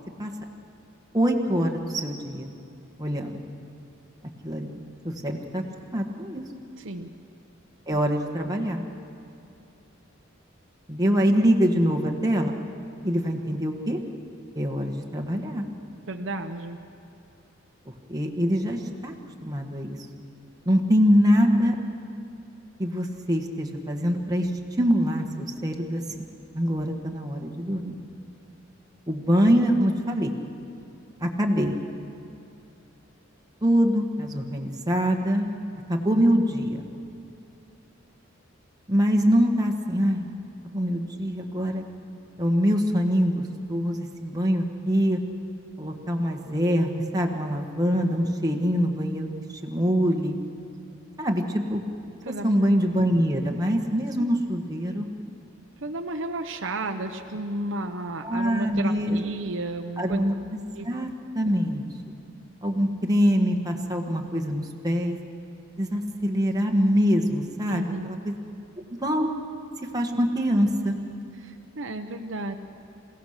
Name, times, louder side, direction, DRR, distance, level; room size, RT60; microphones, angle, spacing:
voice 1, 1.1-2.5 3.0-3.4 4.4-4.8 5.0-5.6 5.9-6.4 7.9-8.8 10.9-12.5 13.0-14.0 14.5-15.6 17.9-19.1 19.4-20.0 20.6-21.7 22.8-24.5 24.8-26.0 26.5-27.9 29.1-30.3 31.2-31.8 33.6-35.5 35.9-36.8 38.9-40.3 40.7-41.8 42.4-45.2 45.8-49.3 49.6-50.4 51.2-51.8 52.2-55.1 58.2-59.2 60.0-61.1 61.3-62.1 62.6-65.2 65.8-68.3 68.8-69.3 69.9-71.0, equal, 20° right, 1 dB, 1.4 m, -24 dB
voice 2, 6.8-7.1 16.1-16.9 36.1-36.4 52.3-52.7 55.8-60.3 60.8-61.1 67.7-68.1 71.4-72.6, right 2 dB, 65° right, 5 dB, 0.9 m, -33 dB
28.0 x 16.5 x 6.6 m, 2.8 s
head